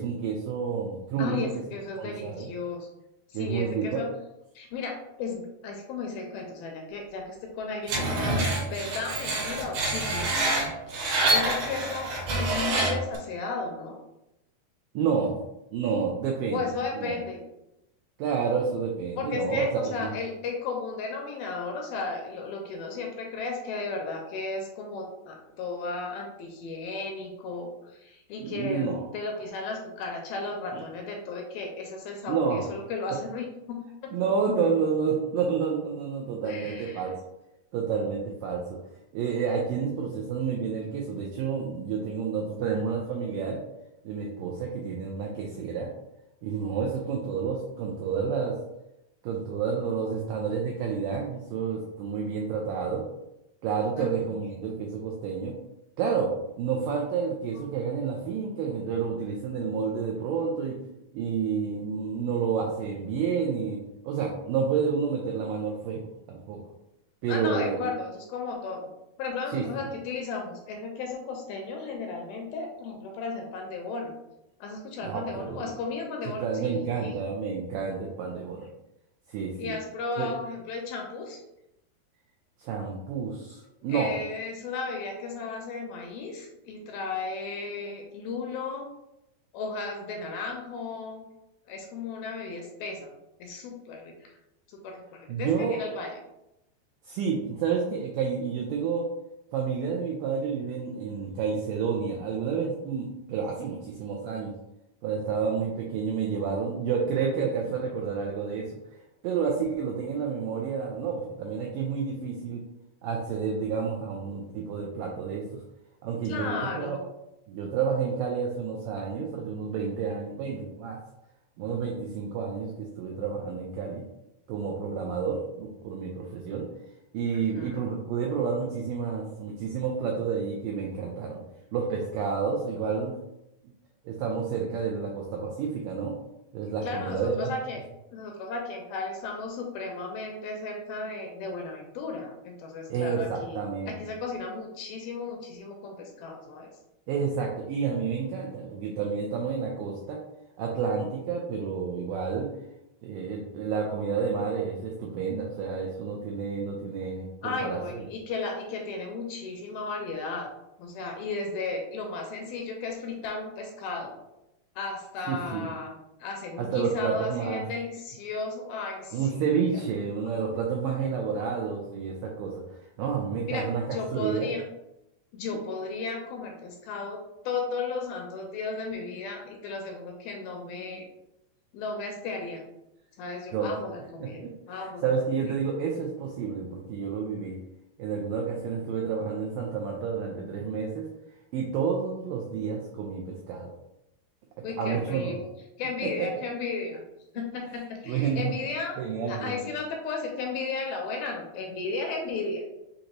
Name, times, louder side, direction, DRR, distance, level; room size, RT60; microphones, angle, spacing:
voice 1, 0.0-1.5 2.0-2.5 3.3-4.0 14.9-15.4 15.7-16.7 17.0-17.2 18.2-20.1 28.4-29.0 30.7-30.8 32.3-32.6 34.1-37.1 37.7-38.6 39.1-43.6 44.0-45.9 46.4-48.6 49.2-53.0 53.6-55.5 56.0-56.3 56.6-60.8 61.1-63.8 64.0-66.0 66.3-66.6 67.2-67.8 69.5-69.7 75.0-75.7 76.4-78.7 79.3-79.8 80.2-80.3 82.6-84.1 95.3-95.8 97.1-99.1 99.5-104.5 105.0-109.0 109.2-112.6 113.0-115.4 116.0-117.0 117.5-121.0 121.6-124.0 124.5-126.6 127.1-131.4 131.7-133.2 134.1-136.1 136.5-137.5 142.9-144.0 147.1-150.2 150.6-152.5 153.0-158.1 165.3-165.7 166.6-167.6 169.1-174.5 183.5-183.7 184.2-184.3 184.7-187.6 188.0-191.1 191.5-193.7 194.8-195.4 196.0-196.3 198.1-198.4 199.0-199.6, right 6 dB, 85° right, -1 dB, 1.9 m, -30 dB
voice 2, 1.2-2.9 3.3-4.1 4.6-10.3 10.9-12.1 12.4-14.0 16.5-17.4 19.2-34.1 36.4-37.1 54.0-54.3 67.3-68.9 69.2-74.1 74.6-77.1 79.6-81.4 83.9-88.9 89.5-91.2 91.7-93.1 93.4-94.3 94.7-96.1 116.3-117.1 127.5-127.8 130.9-131.2 136.8-137.8 138.1-143.6 143.9-146.7 157.4-160.5 160.8-164.1 164.8-169.4 169.7-169.8 173.5-173.7 173.9-174.6 175.3-181.1 181.7-182.6 183.2-185.1 185.4-185.5 194.6-195.4 195.8-197.0 197.3-199.0 199.3-202.6, left 4 dB, 80° left, 2 dB, 2.2 m, -35 dB
Screech, 7.9-13.2, right 2 dB, 70° right, 2.9 m, -27 dB
6.4 x 2.6 x 2.9 m, 0.87 s
omnidirectional pair, 4.6 m